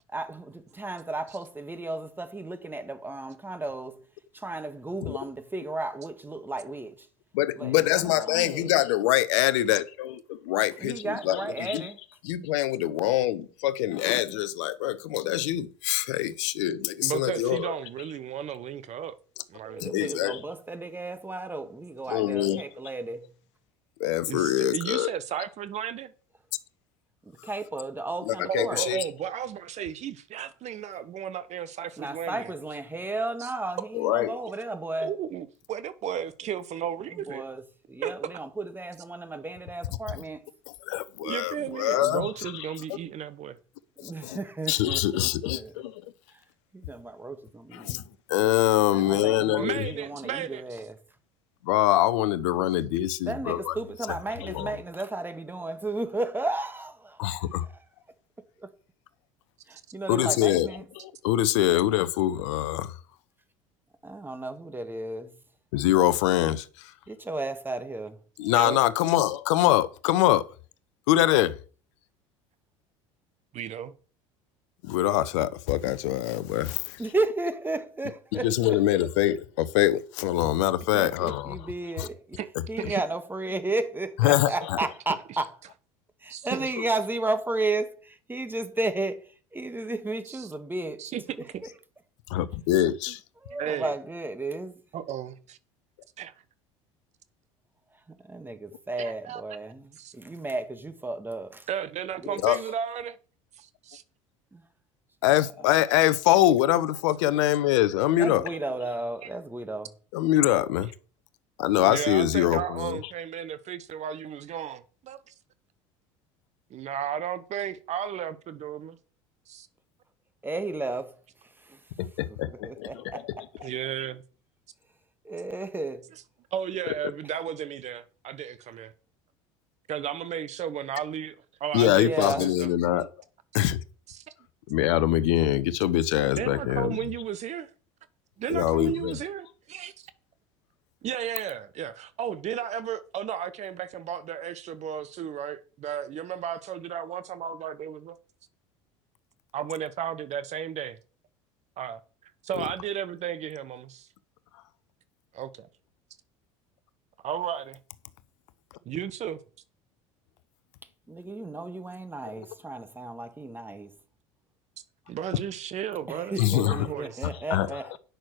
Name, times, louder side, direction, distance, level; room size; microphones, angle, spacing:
voice 1, 0.1-4.0 4.3-7.1 7.6-8.7 10.8-12.0 19.6-23.3 27.4-28.9 32.0-35.2 37.1-37.6 37.9-40.4 44.0-45.7 46.7-48.0 48.9-50.9 53.2-57.2 58.6-58.7 59.7-60.8 61.7-61.8 64.0-65.3 67.1-68.2 77.0-79.1 80.9-82.4 82.7-85.5 86.2-91.0 91.4-91.7 93.4-94.8 98.1-101.7 102.2-102.4 104.5-104.6 108.2-109.9 120.4-121.2 121.7-121.8 122.5-123.3 125.2-126.0 132.0-132.5 161.1-163.9 166.1-168.0, right 2 dB, 15° right, 1.5 m, -33 dB
voice 2, 7.3-11.9 12.2-17.8 19.8-20.4 22.1-22.6 24.0-25.1 28.3-29.0 33.9-34.4 40.9-42.7 44.0-44.4 44.7-45.9 47.7-48.0 48.3-49.9 51.6-53.7 54.4-54.8 57.2-57.7 60.1-62.9 65.7-66.9 68.4-70.4 71.1-71.6 74.8-77.0 78.4-81.6 82.0-82.1 84.2-84.8 92.3-93.2 102.4-102.6 105.2-108.5 110.1-110.9 111.6-113.1 122.0-123.5 126.9-127.0 131.7-133.1 133.5-133.8 134.7-137.1 138.5-139.2 152.5-152.6 166.4-166.9 167.5-167.8, left 14 dB, 70° left, 0.7 m, -24 dB
voice 3, 17.0-19.1 19.5-19.8 24.3-26.1 28.5-32.5 33.4-33.5 35.0-37.4 38.0-38.2 41.2-43.6 49.6-50.8 68.5-68.8 73.5-73.9 82.4-82.5 82.8-83.0 84.5-84.6 86.3-86.7 90.3-90.5 91.0-91.6 93.6-93.9 94.9-95.6 96.2-96.3 99.0-99.4 100.0-100.1 101.7-103.2 103.9-104.0 111.8-115.2 116.7-119.0 119.5-119.7 123.6-124.2 126.5-128.9 129.9-131.3 131.6-132.7 134.2-134.3 136.4-137.7 138.4-139.9 141.0-148.2 149.5-151.0 151.8-152.0 152.4-154.1 155.3-155.7 157.2-157.8 158.9-159.4 165.1-167.2, right 9 dB, 45° right, 0.9 m, -34 dB
9.1 x 6.2 x 6.3 m
hypercardioid pair, 75°, 16 cm